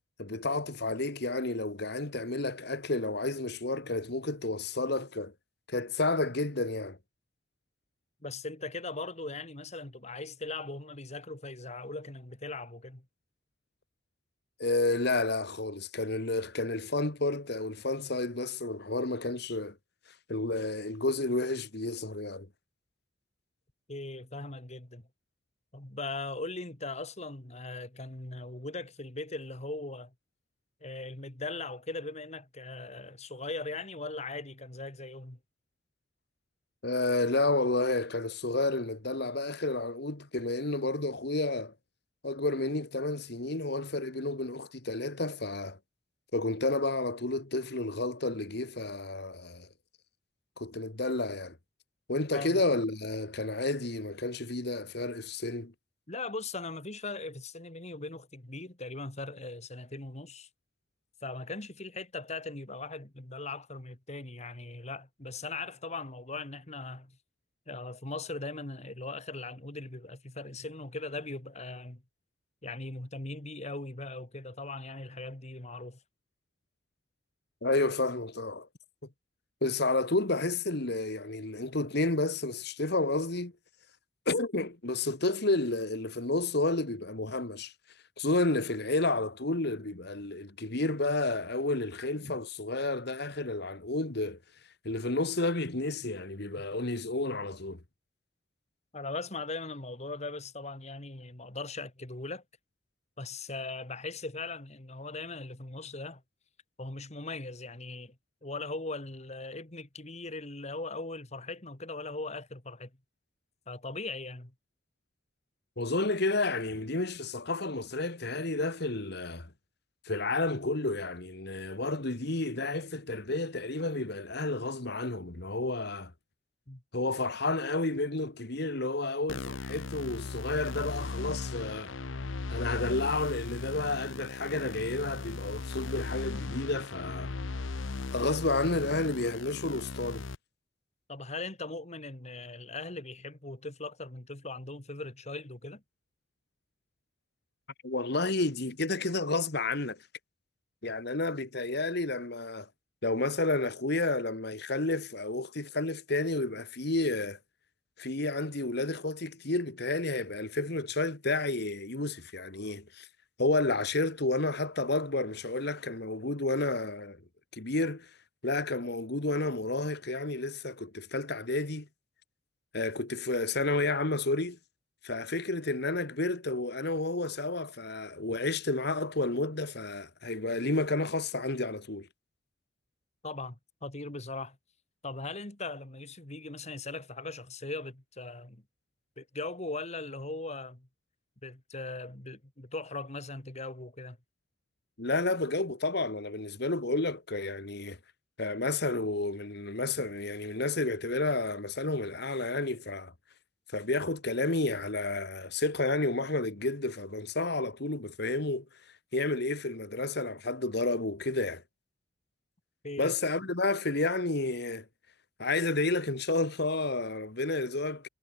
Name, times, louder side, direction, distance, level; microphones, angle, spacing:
voice 1, 0.2-5.3 5.7-7.0 14.6-19.8 20.3-22.5 36.8-41.7 42.2-45.8 46.3-49.7 50.6-51.6 52.1-55.7 77.6-78.7 79.6-83.5 84.2-87.7 88.2-94.4 94.8-97.8 115.8-119.5 120.0-126.1 126.9-131.9 132.5-137.3 138.1-140.3 147.8-150.0 150.8-152.7 153.0-157.4 158.0-163.1 163.4-167.2 167.5-168.1 168.4-171.9 172.7-174.6 175.0-182.1 195.0-198.0 198.4-203.1 203.7-208.6 209.1-211.6 213.0-214.8 215.4-218.1, left 2 dB, 55° left, 1.7 m, -31 dB
voice 2, 8.2-13.0 23.9-25.0 25.7-30.1 30.8-35.4 52.3-52.6 56.1-60.5 61.2-67.1 67.7-72.0 72.6-76.0 98.9-102.4 103.2-106.2 106.8-108.2 108.4-112.9 113.7-114.5 126.7-126.8 141.1-145.8 183.2-184.6 185.0-188.6 189.2-190.9 191.4-194.2 212.8-213.1, left 3 dB, 35° left, 2.1 m, -39 dB
sound 1, 129.3-140.4, left 3 dB, 85° left, 0.8 m, -38 dB
head